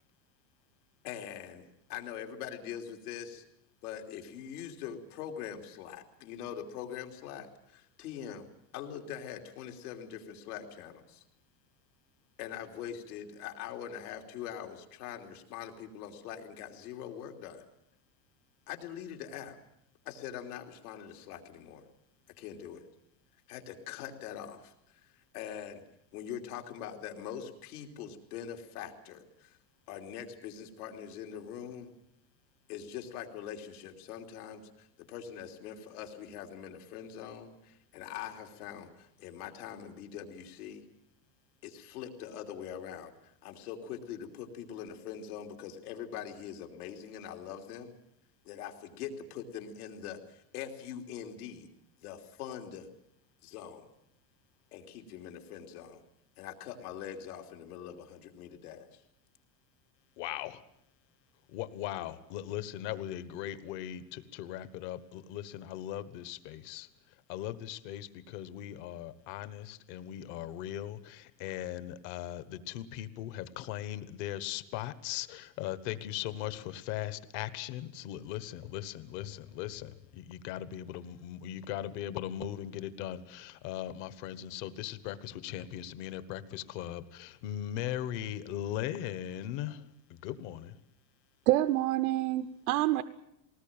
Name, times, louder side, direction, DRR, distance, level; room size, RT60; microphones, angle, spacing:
voice 1, 1.0-3.4 3.8-11.2 12.4-17.6 18.7-19.6 20.0-21.9 22.4-22.9 23.5-25.8 26.1-29.6 29.9-31.9 32.7-40.8 41.6-47.9 48.4-51.7 52.0-52.9 53.4-53.9 54.7-56.0 56.4-59.0, left 9 dB, 80° left, 3 dB, 3.3 m, -43 dB
voice 2, 60.2-60.6 61.5-66.9 67.3-89.8 90.1-90.7, left 12 dB, 55° left, 14 dB, 1.4 m, -39 dB
voice 3, 91.5-93.0, right 16 dB, 70° right, 10 dB, 0.9 m, -27 dB
20.5 x 19.5 x 8.9 m, 0.77 s
supercardioid pair, 170°, 44 cm